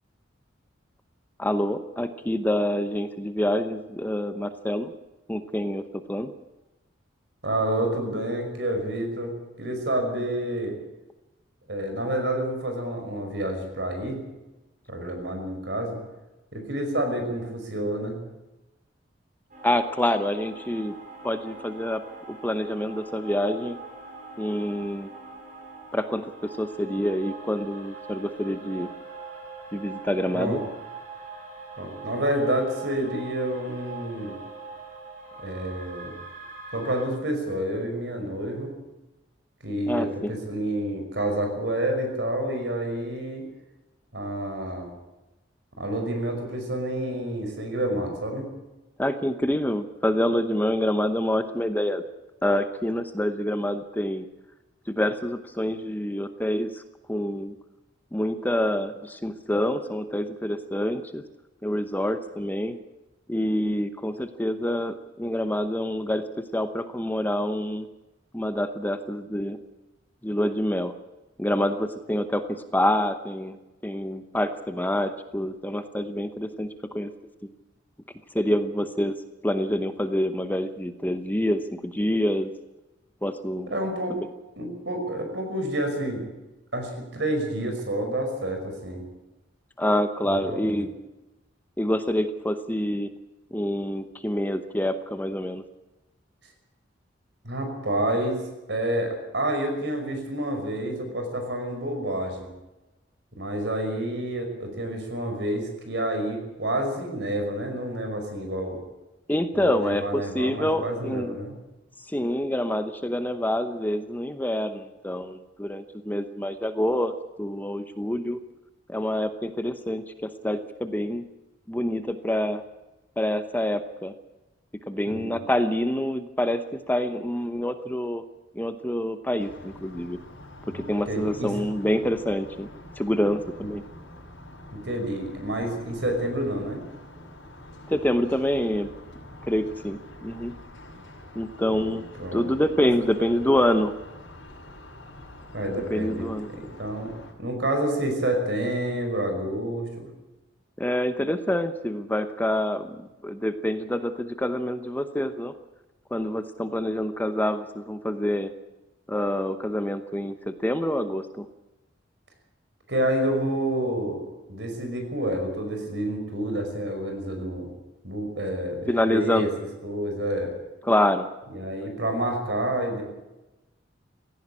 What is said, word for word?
Alô, aqui da agência de viagens, ah, Marcelo, com quem eu estou falando? Alô, tudo bem? Aqui é Vitor. Queria saber, eh, na verdade eu vou fazer uma, uma viagem para aí, para Gramado no caso. Eu queria saber como funciona. Ah, claro, a gente pode fazer a- o planejamento da sua viagem em para quantas pessoas seria e quando o senhor gostaria de, de visitar Gramado? Pronto, pronto. Na verdade seria um, eh, só para duas pessoas, eu e minha noiva, que Ah, eu tô sim. pensando em casar com ela e tal, e aí a, a lua de mel eu tô pensando em ser em Gramado, sabe? Ah, que incrível! Fazer a lua de mel em Gramado é uma ótima ideia. Aqui na cidade de Gramado tem diversas opções de hotéis com muita distinção, são hotéis interessantes, tem resorts também, e com certeza em Gramado é um lugar especial para comemorar um- uma data dessas de, de lua de mel. Em Gramado você tem hotel com spa, tem, tem parques temáticos, é uma cidade bem interessante para conhecer. Sim. O que que seria vocês planejariam fazer uma viagem de três dias, cinco dias? Posso É um saber? pouco, um pouco, é poucos dias assim, acho que três dias só dá certo assim. Ah, Dá claro. pra ir. E, e gostaria que fosse em que mês, que época mais ou menos? Rapaz, é, ah, eu tinha visto uma vez, eu posso estar falando bobagem, mas aí eu tinha visto uma vez que aí quase neva, né? Não neva assim igual, igual Então, é nevar, nevar, mas possível, quase neva, em, né? sim, em Gramado chega a nevar às vezes no inverno. Então, durante os meses mais de agosto ou julho, é uma época interessante que a cidade fica bem bonita para para essa época. Fica bem Hum. natalino, parece que está em, em outro em outro país, inclusive, porque tem uma Entendi. Em, sensação se- bem interessante, segurança também. entendi, mas em setembro não, né? Setembro também, creio que sim. Uhum. Então, tudo Pronto. depende, depende do ano. É, Depende do depende. ano. Então, no caso assim, setembro, agosto. É interessante, vai ficar. Depende da data de casamento de vocês, não? Quando vocês estão planejando casar, vocês vão fazer ah, o casamento em setembro ou agosto? Porque ainda eu vou decidir com ela. Eu tô decidindo tudo, assim, organizando bu- é, buffet, Finalizando. essas coisas. É. Claro. E aí, pra marcar,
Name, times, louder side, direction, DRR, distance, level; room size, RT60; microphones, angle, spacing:
voice 1, 1.4-4.9 5.3-5.8 6.1-6.3 19.6-20.9 21.2-22.0 22.3-23.8 24.4-25.1 25.9-28.9 29.7-30.6 39.9-40.3 49.0-52.0 52.4-54.3 54.9-56.8 57.1-57.5 58.1-61.2 61.6-62.8 63.3-67.9 68.3-69.6 70.2-70.9 71.4-73.6 73.8-76.7 76.9-77.1 78.3-79.1 79.4-82.5 83.2-83.7 84.1-84.3 89.8-90.9 91.8-93.1 93.5-95.6 109.3-111.4 112.1-117.1 117.4-118.4 118.9-121.2 121.7-122.6 123.2-124.1 124.9-128.2 128.5-130.2 130.7-132.7 133.0-133.8 137.9-138.9 139.4-140.5 141.3-142.0 142.3-143.9 145.9-146.5 150.8-155.5 156.1-158.5 159.1-161.5 168.9-169.5 170.8-171.3, left 1 dB, 10° left, 9 dB, 0.9 m, -26 dB
voice 2, 7.4-10.8 11.7-14.2 14.9-16.0 16.5-18.2 30.3-30.6 31.8-34.4 35.4-36.2 36.7-38.7 39.6-43.4 44.1-44.9 45.8-48.5 83.7-84.2 84.6-86.3 86.7-89.0 90.3-90.8 97.4-98.4 98.7-102.5 103.3-108.8 109.5-111.5 125.1-125.4 130.7-131.5 134.7-136.8 141.7-142.5 142.8-142.9 145.5-150.1 162.9-164.2 164.5-167.7 168.0-169.5 169.8-170.5 171.5-173.0, right 1 dB, 65° right, 5 dB, 5.5 m, -29 dB
sound 1, 19.5-37.1, right 4 dB, 45° right, 6.1 m, -42 dB
sound 2, 129.4-147.3, left 1 dB, 85° left, 6.2 m, -45 dB
17.5 x 15.5 x 9.9 m, 1.0 s
head